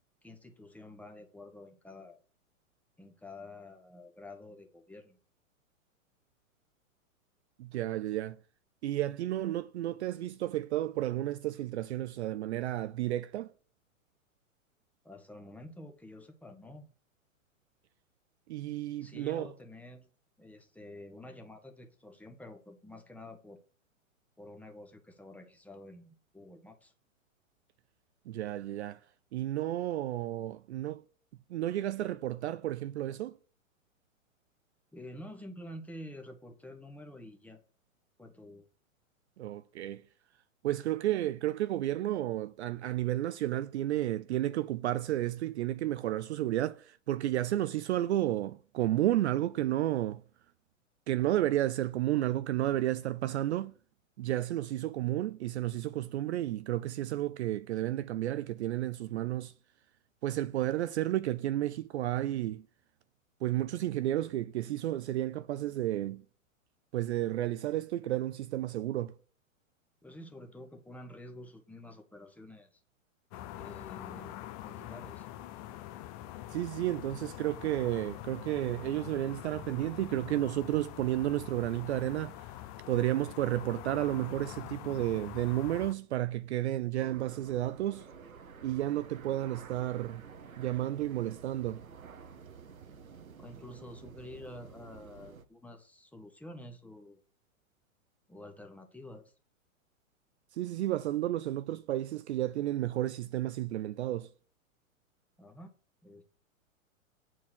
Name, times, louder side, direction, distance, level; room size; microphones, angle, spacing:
voice 1, 0.2-2.2 3.0-5.2 15.0-16.9 19.0-20.1 20.4-23.6 24.4-26.9 34.9-37.6 38.2-38.6 70.0-72.8 73.5-74.3 74.6-75.3 93.4-97.2 98.3-99.3 105.4-105.7 106.0-106.2, left 1 dB, 5° left, 1.1 m, -49 dB
voice 2, 7.6-8.4 8.8-13.5 18.5-19.5 28.3-29.0 29.3-31.0 31.5-33.4 39.4-40.0 40.6-50.2 51.1-53.7 54.2-59.5 60.2-62.6 63.4-66.2 66.9-69.1 76.5-82.3 82.9-88.1 88.6-90.2 90.6-91.8 100.6-104.3, right 14 dB, 55° right, 0.5 m, -32 dB
sound 1, 73.3-85.9, left 13 dB, 30° left, 0.5 m, -45 dB
sound 2, 87.0-95.5, right 6 dB, 85° right, 1.0 m, -51 dB
8.2 x 4.6 x 6.0 m
hypercardioid pair, 110°, 41 cm